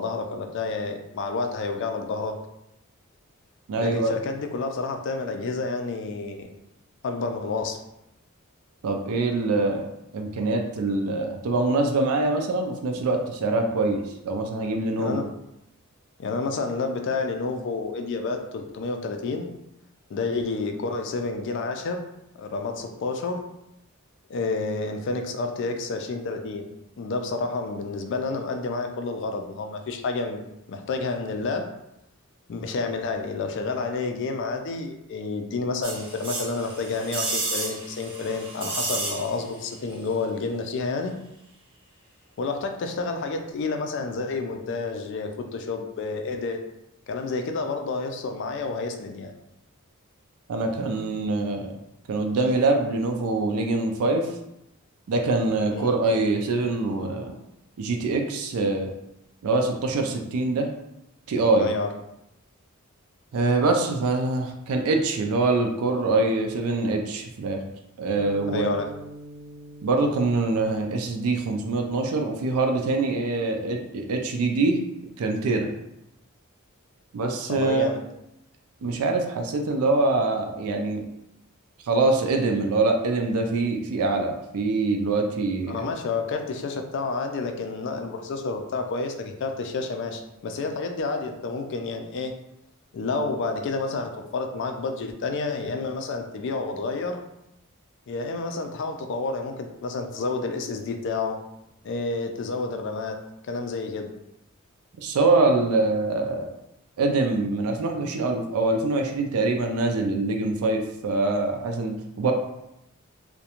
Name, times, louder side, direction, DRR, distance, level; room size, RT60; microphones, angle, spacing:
voice 1, 0.0-2.3 3.8-6.5 7.0-7.8 15.0-15.2 16.2-19.5 20.1-22.0 22.4-23.4 24.3-26.6 27.0-30.4 30.7-31.7 32.5-41.1 42.4-46.6 47.1-49.3 55.7-55.9 61.5-61.9 68.5-68.9 77.5-78.0 85.7-92.3 92.9-97.2 98.1-101.4 101.8-103.1 103.5-104.1, left 3 dB, 55° left, 5 dB, 0.3 m, -29 dB
voice 2, 3.7-4.2 8.8-9.9 10.1-15.2 50.5-51.8 52.1-54.3 55.1-57.3 57.8-58.9 59.4-60.7 61.3-61.7 63.3-67.6 68.0-68.7 69.8-74.8 75.2-75.7 77.1-78.0 78.8-81.0 81.8-85.9 105.0-106.5 107.0-112.3, right 3 dB, 80° right, 3 dB, 0.4 m, -24 dB
sound 1, 35.8-39.6 39.9-40.0, right 3 dB, 25° right, 0.5 m, -31 dB
sound 2, 68.2-72.4, right 2 dB, 15° left, 0.6 m, -43 dB
2.4 x 2.1 x 2.9 m, 0.85 s
head